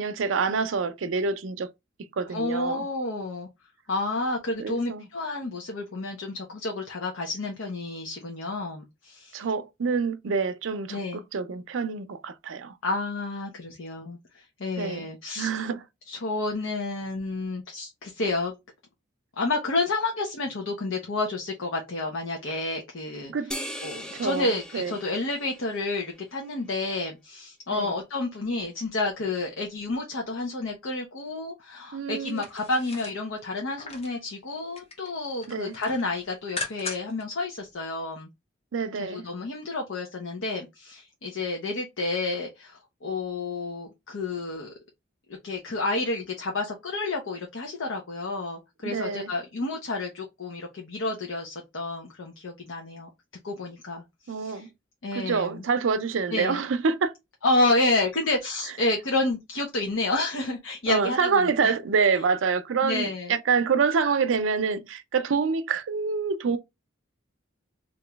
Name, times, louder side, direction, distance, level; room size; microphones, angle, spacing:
voice 1, 0.0-1.7 2.2-2.9 4.6-5.1 9.3-12.7 14.8-15.1 15.4-15.8 23.3-23.5 24.1-24.9 27.7-27.9 31.9-32.4 35.5-35.8 38.7-39.2 48.8-49.3 54.3-54.7 55.1-57.1 60.9-66.6, right 5 dB, 80° right, 0.5 m, -26 dB
voice 2, 2.3-3.5 3.9-9.4 10.9-11.2 12.8-15.5 16.1-18.5 19.4-23.3 23.8-38.3 39.0-44.7 45.4-53.1 53.4-54.7 55.0-55.6 56.3-56.6 57.4-61.7 62.8-63.3, left 2 dB, 90° left, 0.7 m, -30 dB
sound 1, 23.5-26.2, equal, 5° left, 0.4 m, -39 dB
sound 2, 32.1-34.2 34.6-35.1 35.4-37.2 37.6-37.7, left 3 dB, 30° left, 0.8 m, -39 dB
2.9 x 2.6 x 3.3 m
head